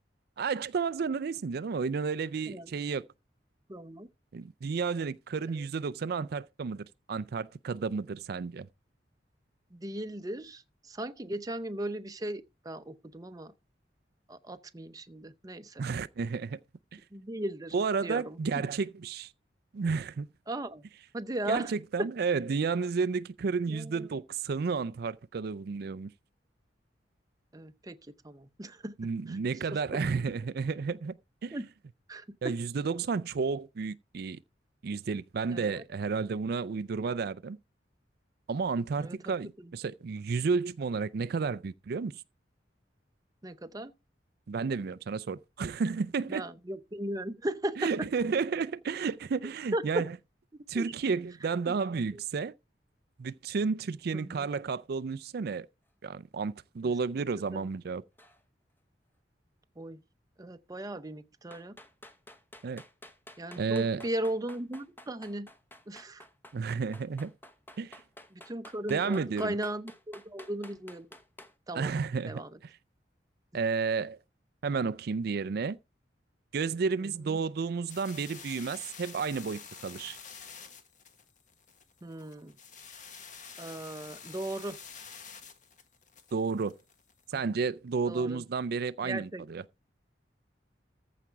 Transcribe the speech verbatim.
Ha, açıklamak zorunda değilsin canım. Oyunun öyle bir Evet. şeyi yok. Tamam. Dünya üzerindeki karın yüzde doksanı Antarktika mıdır? Antarktika'da mıdır sence? Değildir. Sanki geçen gün böyle bir şey ben okudum ama a- atmayayım şimdi. Neyse. Bu Değildir arada diyorum. gerçekmiş. Aa, hadi ya. Gerçekten evet, dünyanın üzerindeki karın yüzde doksanı Antarktika'da bulunuyormuş. Evet, peki tamam. N- Ne kadar ya, yüzde doksan çok büyük bir yüzdelik. Ben de Evet, herhalde buna uydurma derdim. Ama evet Antarktika hakikaten. mesela yüz ölçümü olarak ne kadar büyük biliyor musun? Ne kadar? Ben de bilmiyorum, sana sordum. Ha, yok bilmiyorum. Yani Türkiye'den daha büyükse, bütün Hı Türkiye'nin hı. karla kaplı olduğunu düşünsene. Yani mantıklı da olabilir o zaman Evet. mı cevap? Oy. Evet bayağı bir miktar ya. Evet. Yani soğuk bir Ee, yer olduğunu biliyorum da hani bütün karın devam or ediyorum. kaynağının orada olduğunu bilmiyordum. Tamam, devam et. Ee, hemen okuyayım diğerine. Hı Gözlerimiz hı. doğduğumuzdan beri büyümez, hep aynı boyutta kalır. Hmm. Ee, doğru. Doğru. Sence Doğru. doğduğumuzdan beri hep aynı mı Gerçek. kalıyor?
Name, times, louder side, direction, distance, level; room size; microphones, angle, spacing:
voice 1, 0.4-3.1 4.3-8.7 15.8-16.6 16.9-17.0 17.7-19.3 19.7-20.3 21.5-26.1 29.0-31.2 31.4-31.6 32.4-34.4 34.8-37.6 38.5-42.2 44.5-46.4 47.8-50.2 50.7-52.5 53.2-55.7 56.0-58.0 62.6-62.8 63.6-64.0 66.5-67.3 67.8-68.0 68.9-69.6 71.7-72.4 73.5-74.2 74.6-75.8 76.5-80.2 86.3-86.8 87.3-89.6, right 5 dB, 60° right, 0.4 m, -32 dB
voice 2, 3.7-4.1 5.5-5.6 9.7-13.5 14.3-15.8 17.1-17.7 18.0-18.4 20.5-20.9 21.1-21.7 22.0-22.1 23.7-24.1 27.5-28.0 28.2-28.9 29.3-29.4 29.7-30.1 31.5-31.6 32.1-32.5 35.5-35.8 39.0-39.2 39.6-39.7 43.4-43.9 46.3-48.1 49.7-50.0 50.7-50.9 54.1-54.5 56.8-56.9 57.5-57.7 59.8-60.0 60.4-61.7 63.4-65.5 65.9-66.3 68.3-71.1 71.7-71.9 72.3-72.5 77.0-77.4 82.0-82.6 83.6-84.8 87.3-87.4 88.1-88.4 89.0-89.4, right 1 dB, 20° right, 0.7 m, -37 dB
sound 1, 58.2-58.4 61.5-71.5, left 1 dB, 10° left, 0.9 m, -52 dB
sound 2, 77.9-87.3, left 6 dB, 45° left, 1.4 m, -48 dB
14.5 x 5.0 x 4.5 m
head